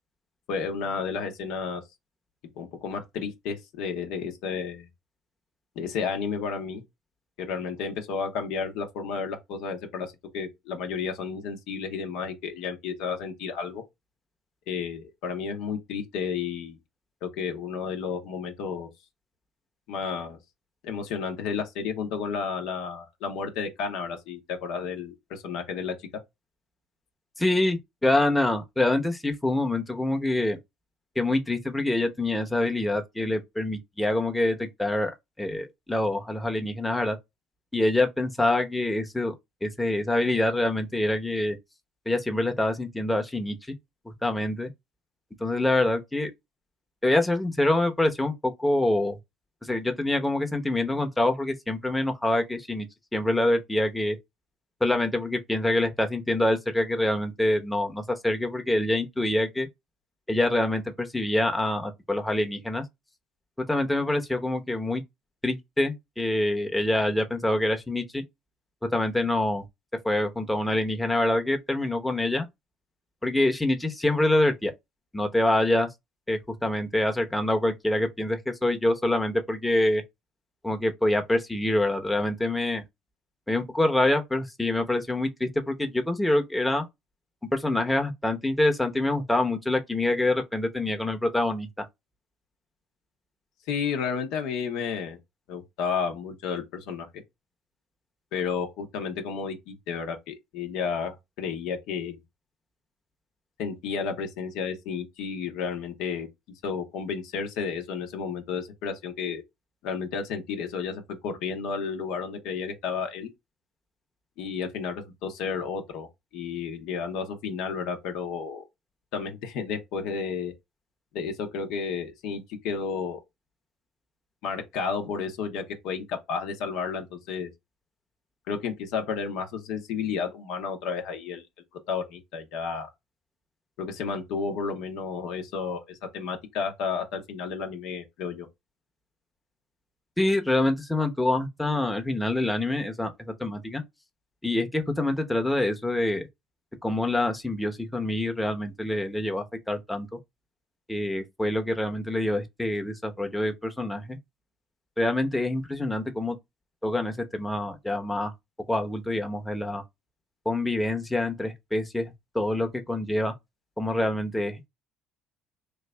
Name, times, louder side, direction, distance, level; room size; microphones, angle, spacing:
voice 1, 0.5-1.8 2.6-4.9 5.8-6.8 7.4-13.8 14.7-16.8 17.2-18.9 19.9-20.4 20.8-25.9 93.7-95.2 95.5-97.2 98.3-102.2 103.6-106.3 106.6-109.4 109.8-113.3 114.4-116.1 116.3-118.6 119.1-120.5 121.1-123.2 124.4-127.5 128.5-131.4 131.9-132.9 133.8-138.5, left 6 dB, 75° left, 0.9 m, -32 dB
voice 2, 27.4-30.6 31.2-37.2 37.7-39.3 39.6-41.6 42.1-43.7 44.0-44.7 45.4-46.3 47.0-49.2 49.6-52.9 53.1-54.2 54.8-59.7 60.3-62.8 63.7-65.0 65.4-68.2 68.9-69.6 70.0-72.5 73.2-74.7 75.1-75.9 76.3-80.0 80.6-82.8 83.5-86.9 87.5-91.8 140.2-143.8 144.4-146.3 146.8-150.1 150.9-154.2 155.0-156.4 156.8-158.3 158.7-159.8 160.4-163.3 163.8-164.7, left 1 dB, 10° left, 0.8 m, -26 dB
3.2 x 2.6 x 3.3 m
supercardioid pair, 75°, 0 cm